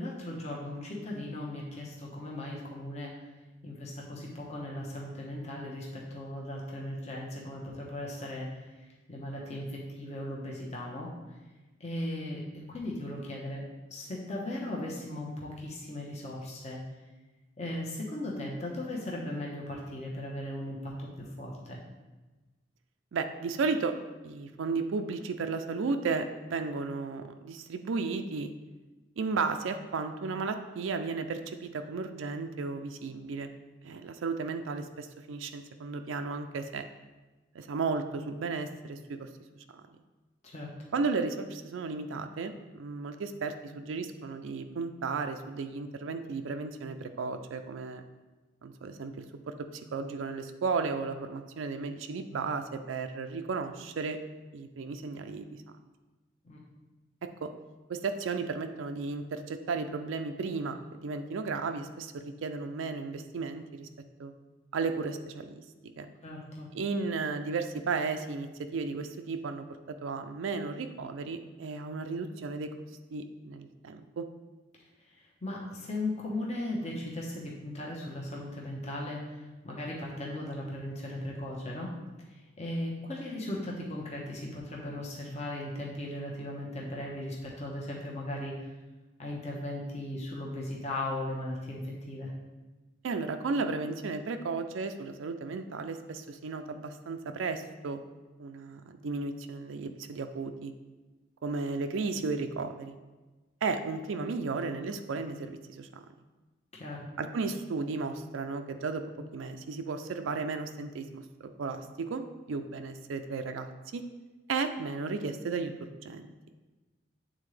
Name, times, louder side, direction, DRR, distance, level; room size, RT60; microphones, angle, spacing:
voice 1, 0.0-3.1 3.6-8.7 9.1-11.1 11.8-12.4 12.7-13.6 13.9-16.8 17.6-21.8 40.4-40.7 56.4-56.6 66.2-66.7 75.1-79.4 79.6-81.9 82.3-88.7 89.2-92.3 106.7-107.1, left 1 dB, 35° left, -3 dB, 1.0 m, -37 dB
voice 2, 23.1-23.9 24.2-28.5 29.2-33.5 33.8-36.9 37.5-39.3 40.9-48.0 48.6-49.5 49.9-54.2 54.5-55.6 57.2-57.5 57.9-63.9 64.2-64.3 64.7-66.1 66.7-72.7 73.1-74.3 93.0-98.0 98.4-100.7 101.4-103.0 103.6-106.0 107.2-114.0 114.5-115.7 116.0-116.3, right 4 dB, 80° right, 7 dB, 0.4 m, -34 dB
8.8 x 3.8 x 3.2 m, 1.2 s
head